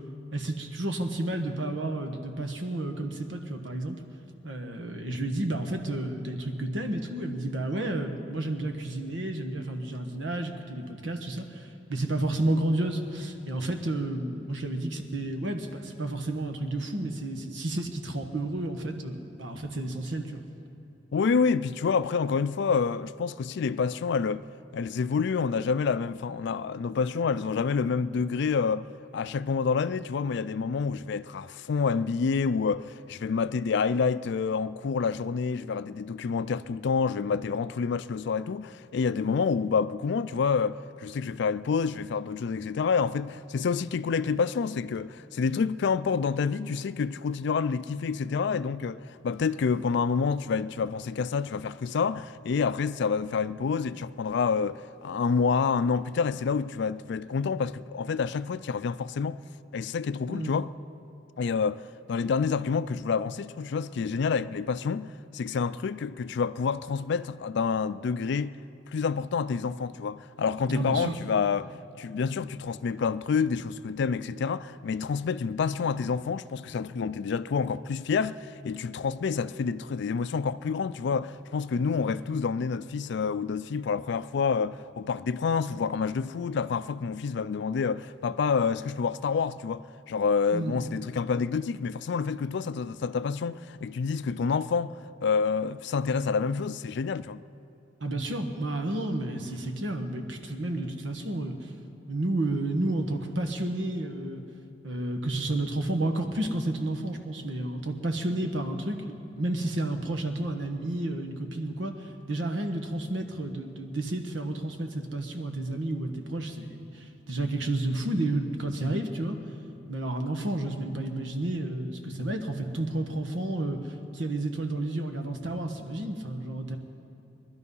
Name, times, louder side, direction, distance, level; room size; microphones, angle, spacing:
voice 1, 0.3-4.0 4.4-20.4 60.3-60.6 70.7-71.1 90.5-91.0 98.0-101.6 102.1-104.4 104.8-119.4 119.9-126.8, right 1 dB, 80° right, 1.3 m, -31 dB
voice 2, 21.1-24.5 24.7-28.9 29.1-59.4 59.7-60.7 61.4-61.8 62.1-68.6 68.9-71.7 72.0-97.4, left 5 dB, 65° left, 0.4 m, -28 dB
21.5 x 12.0 x 5.5 m
head